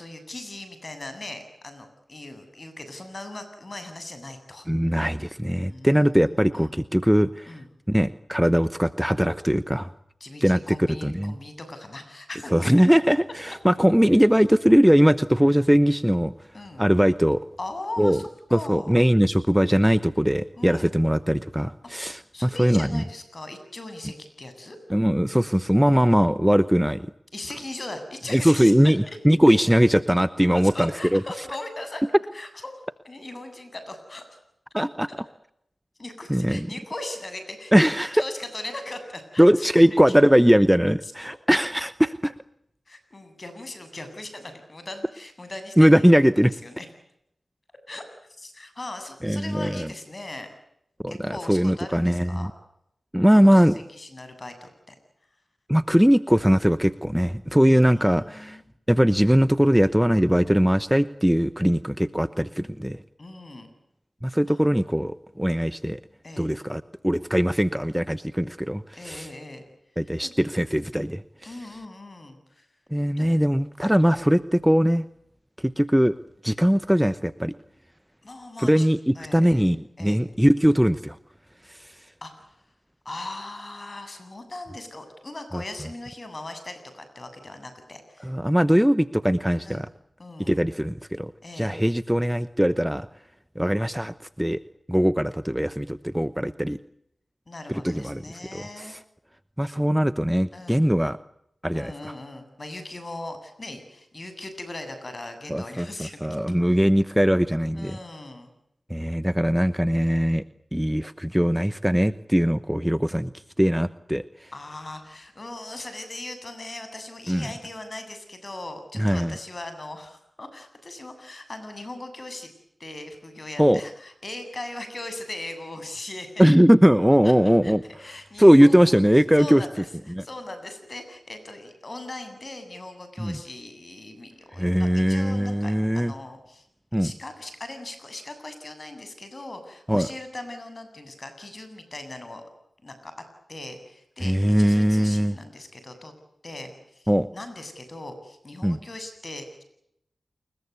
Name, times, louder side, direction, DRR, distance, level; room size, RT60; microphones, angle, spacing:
voice 1, 0.0-5.0 5.7-6.7 7.5-7.7 10.2-12.7 16.5-16.8 17.6-19.0 20.6-20.9 22.0-24.8 25.8-26.1 27.3-28.9 30.5-32.0 32.3-32.7 33.0-34.4 36.0-40.0 41.0-41.4 42.9-46.0 46.5-46.9 47.9-48.0 48.4-50.5 51.1-52.5 53.4-55.0 57.6-58.6 63.2-63.7 64.5-64.6 66.2-66.5 69.0-69.6 70.2-70.4 71.5-72.7 73.2-73.3 78.2-78.9 79.1-79.7 80.0-80.2 82.2-82.6 83.0-88.3 89.6-89.9 90.2-90.6 91.4-91.8 97.5-99.0 100.5-100.9 101.7-106.3 106.7-106.8 107.7-108.5 114.5-122.5 122.8-126.5 127.2-127.3 127.6-127.7 128.0-128.8 129.4-129.9 130.2-136.6 137.0-142.4 142.8-143.1 143.5-146.1 146.4-149.6, left 2 dB, 45° left, 9 dB, 8.0 m, -39 dB
voice 2, 4.7-7.6 7.9-9.9 10.4-10.6 11.0-11.3 12.5-16.3 16.8-17.4 18.0-18.2 18.5-23.0 24.9-27.1 28.3-31.2 34.7-35.1 36.3-36.7 37.7-38.2 39.4-42.3 45.8-46.5 49.2-49.9 51.0-52.5 53.1-53.8 55.7-58.6 58.9-63.0 64.2-66.0 66.4-69.3 70.0-71.5 72.9-75.1 75.6-76.1 76.4-77.5 78.6-81.2 81.7-81.9 85.5-85.6 88.2-89.9 90.5-93.1 93.6-94.6 94.9-96.8 97.7-99.0 99.6-101.2 101.6-102.1 105.5-108.0 108.9-110.4 110.7-113.3 113.6-114.5 117.3-117.5 119.0-119.3 123.6-123.8 126.4-128.1 128.4-129.6 130.1-130.2 133.2-133.4 134.6-136.1 136.9-137.1 139.9-140.1 144.2-145.4 147.1-147.3 148.6-148.8, equal, 5° right, 15 dB, 0.9 m, -20 dB
30.0 x 21.5 x 8.2 m, 0.79 s
cardioid pair, 55°, 0 cm